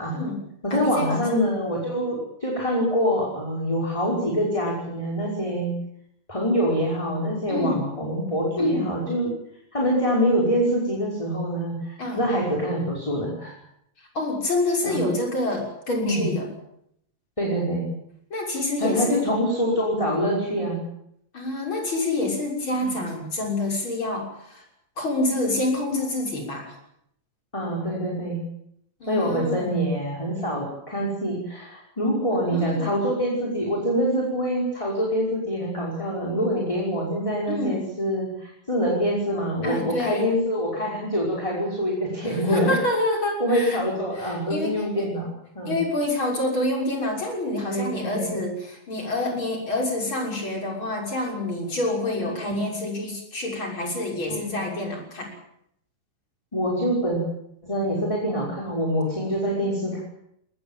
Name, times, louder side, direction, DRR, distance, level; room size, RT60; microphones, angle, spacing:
voice 1, 0.1-1.5 7.5-7.8 8.6-8.9 12.0-12.2 14.2-16.5 18.3-19.2 21.3-24.6 25.0-26.8 29.0-29.7 32.4-33.1 37.5-37.8 39.6-40.3 42.2-43.8 44.2-45.1 45.7-55.3, left 2 dB, 35° left, 1 dB, 7.0 m, -27 dB
voice 2, 0.6-5.7 6.3-9.3 9.7-13.5 14.8-15.0 16.0-16.3 17.4-17.8 18.8-20.8 22.7-23.0 27.5-28.5 29.1-42.8 43.4-45.3 45.5-45.8 47.7-48.4 52.2-52.7 54.3-54.6 56.5-57.2 57.6-60.0, equal, 10° left, -2 dB, 5.3 m, -25 dB
21.5 x 19.5 x 9.1 m, 0.75 s
omnidirectional pair, 3.9 m